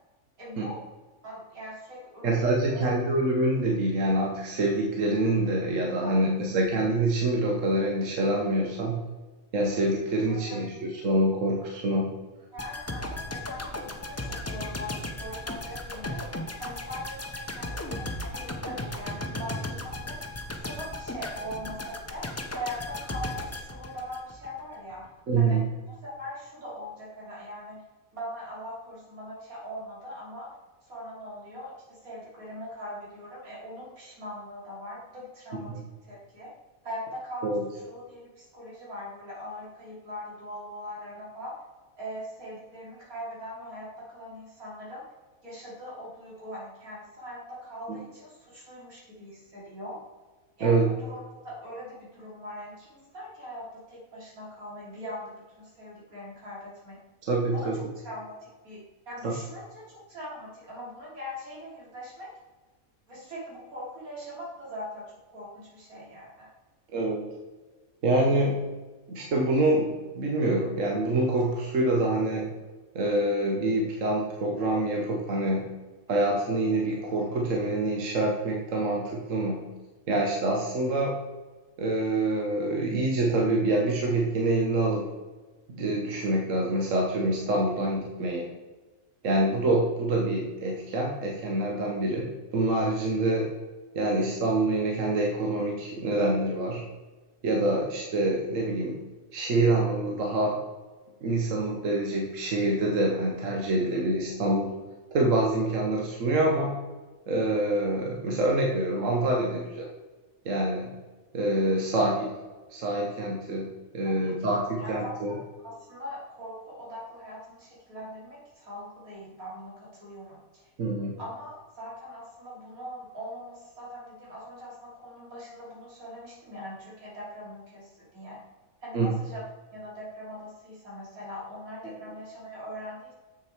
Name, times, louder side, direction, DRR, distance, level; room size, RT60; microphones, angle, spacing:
voice 1, 0.4-0.8 1.2-2.4 2.7-2.8 6.0-6.2 10.2-10.7 12.5-16.2 16.6-20.2 20.5-22.3 22.5-25.1 25.4-25.6 25.9-27.8 28.1-30.5 30.8-35.8 36.1-36.5 36.8-37.6 37.8-41.6 42.0-45.0 45.4-50.0 50.6-57.0 57.5-62.3 63.1-65.1 65.3-66.5 114.0-115.4 115.6-120.7 121.2-128.4 128.8-129.4 129.7-133.1, equal, 85° right, -6 dB, 3.4 m, -41 dB
voice 2, 2.2-9.0 9.5-12.1 25.3-25.7 35.7-35.8 37.4-37.6 47.9-48.0 50.6-50.8 57.2-57.8 59.2-59.3 66.9-67.2 68.0-68.6 69.1-72.5 72.9-75.7 76.1-79.7 80.1-81.2 81.8-85.1 85.7-88.5 89.2-93.5 93.9-96.9 97.4-99.0 99.3-100.6 101.2-104.7 105.1-106.8 107.3-109.9 110.4-110.9 111.3-112.3 112.7-115.4 120.8-121.1 128.9-129.1, right 2 dB, 65° right, 0 dB, 1.3 m, -26 dB
sound 1, 12.6-24.6 24.9-25.1, left 1 dB, 20° left, 0.4 m, -36 dB
7.4 x 6.5 x 4.4 m, 1.3 s
omnidirectional pair, 1.5 m